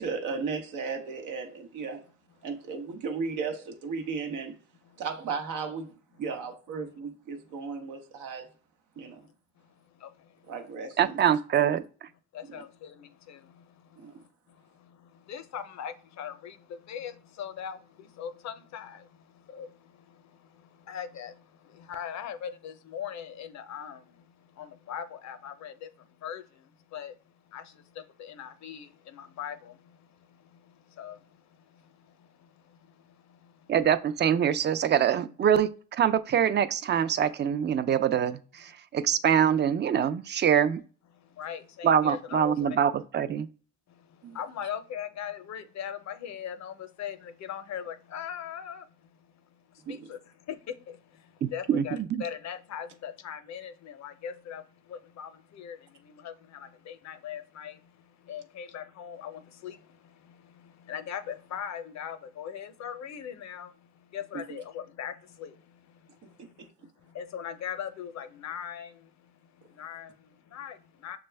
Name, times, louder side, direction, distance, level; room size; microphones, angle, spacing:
voice 1, 0.0-2.1 2.4-4.6 5.0-8.5 9.0-9.3 10.5-11.2 12.4-12.6 14.0-14.2 44.2-44.4 49.8-50.1 64.3-64.4 66.4-66.5, right 5 dB, 85° right, 0.8 m, -35 dB
voice 2, 9.0-9.3 9.6-10.5 12.3-27.2 27.5-33.7 41.1-42.8 43.9-71.2, left 8 dB, 65° left, 0.6 m, -41 dB
voice 3, 11.0-11.8 33.7-40.8 41.8-43.5 51.4-52.2, right 8 dB, 35° right, 0.4 m, -24 dB
6.1 x 2.2 x 3.3 m
cardioid pair, 90°, 30 cm